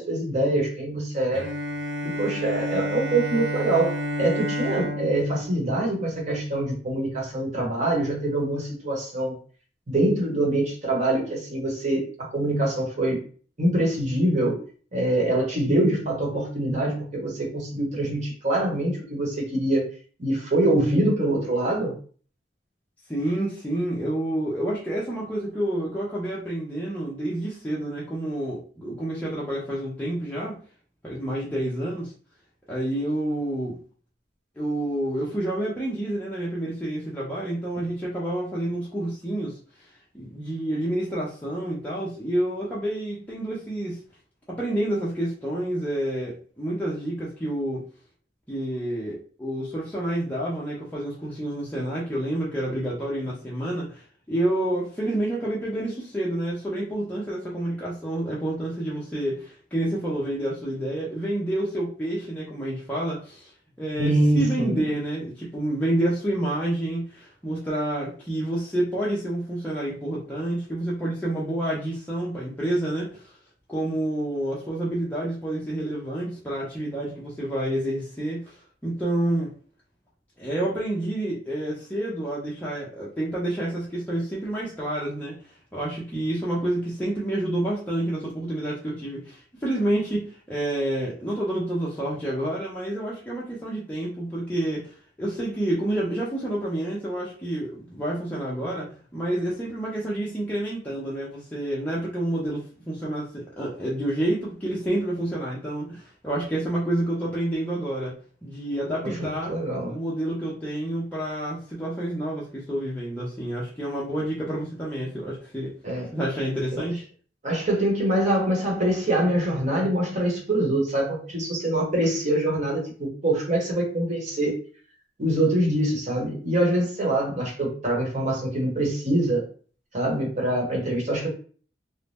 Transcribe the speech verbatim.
suas ideias, quem você é. E, poxa, é é um ponto muito legal. Eh, tu tinha, eh, facilidade com essa questão de comunicação no trabalho? Já teve alguma situação dentro do ambiente de trabalho que, assim, você a comunicação foi imprescindível, eh, ela te deu, de fato, a oportunidade, porque você conseguiu transmitir claramente o que você queria e foi ouvido pelo outro lado? Sim, sim, eu eu acho que essa é uma coisa que eu que eu acabei aprendendo desde cedo, né, como eu comecei a trabalhar faz um tempo já, faz mais de dez anos, aí eu eu eu fui jovem aprendiz, né, na minha primeira experiência de trabalho, então a gente acabava fazendo uns cursinhos de administração e tal, e eu acabei tendo esses aprendendo essas questões, eh, muitas dicas que o que os profissionais davam, né, que eu fazia uns cursinhos no Senac, eu lembro que era obrigatório ir na semana, e eu, felizmente, eu acabei pegando isso cedo, né, sobre a importância dessa comunicação, a importância de você, que nem você falou, vender a sua ideia, vender o seu peixe, né, como a gente fala, é, Sim, se sim. vender, né, tipo, vender a sua imagem, mostrar que você pode ser um funcionário importante, que você pode ser uma boa adição para a empresa, né, como as suas habilidades podem ser relevantes para a atividade que você vai exercer. Então, é, eu aprendi é, cedo a deixar, a tentar deixar essas questões sempre mais claras, né? Eu acho que isso é uma coisa que sempre me ajudou bastante nas oportunidades que eu tive. Infelizmente, é, não estou dando tanta sorte agora, mas eu acho que é uma questão de tempo, porque eu sei que, como já, já funcionou para mim antes, eu acho que vai funcionar agora, mas é sempre uma questão de ir se incrementando, né? Você, não é porque um modelo funciona assim, ah, é de um jeito que ele sempre vai funcionar. Então, eu acho que essa é uma coisa que eu estou aprendendo agora, de Poxa, muito adaptar o legal. modelo que eu tenho para situações novas que estou vivendo. Assim, acho que é uma boa dica para você também. Eu acho que você É, você achar eu acho interessante. acho que eu tenho que mais a começar a apreciar a minha jornada e mostrar isso para os outros, sabe, porque se você não aprecia a jornada, tipo, poxa, como é que você vai convencer os outros disso, sabe? E às vezes, sei lá, acho que eu trago informação que não precisa, sabe, para para entrevista. Eu acho que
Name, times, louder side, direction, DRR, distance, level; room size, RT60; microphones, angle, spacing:
voice 1, 0.0-1.5 2.2-9.3 9.9-13.2 13.6-14.6 14.9-19.8 20.2-21.9 64.0-64.8 109.0-109.2 109.5-110.0 115.8-116.1 116.7-116.8 117.4-124.5 125.2-129.4 129.9-131.3, right 1 dB, 40° right, -2 dB, 1.1 m, -24 dB
Bowed string instrument, 1.3-6.8, left 1 dB, 70° right, 0.6 m, -31 dB
voice 2, 23.1-30.6 31.0-32.1 32.7-33.8 34.6-39.9 40.1-44.0 44.5-47.8 48.5-63.5 63.8-73.4 73.7-78.5 78.8-79.5 80.4-85.4 85.7-108.1 108.4-109.5 109.9-115.7 116.1-117.0, right 1 dB, 10° left, -7 dB, 0.6 m, -29 dB
2.6 x 2.1 x 3.3 m, 0.42 s
head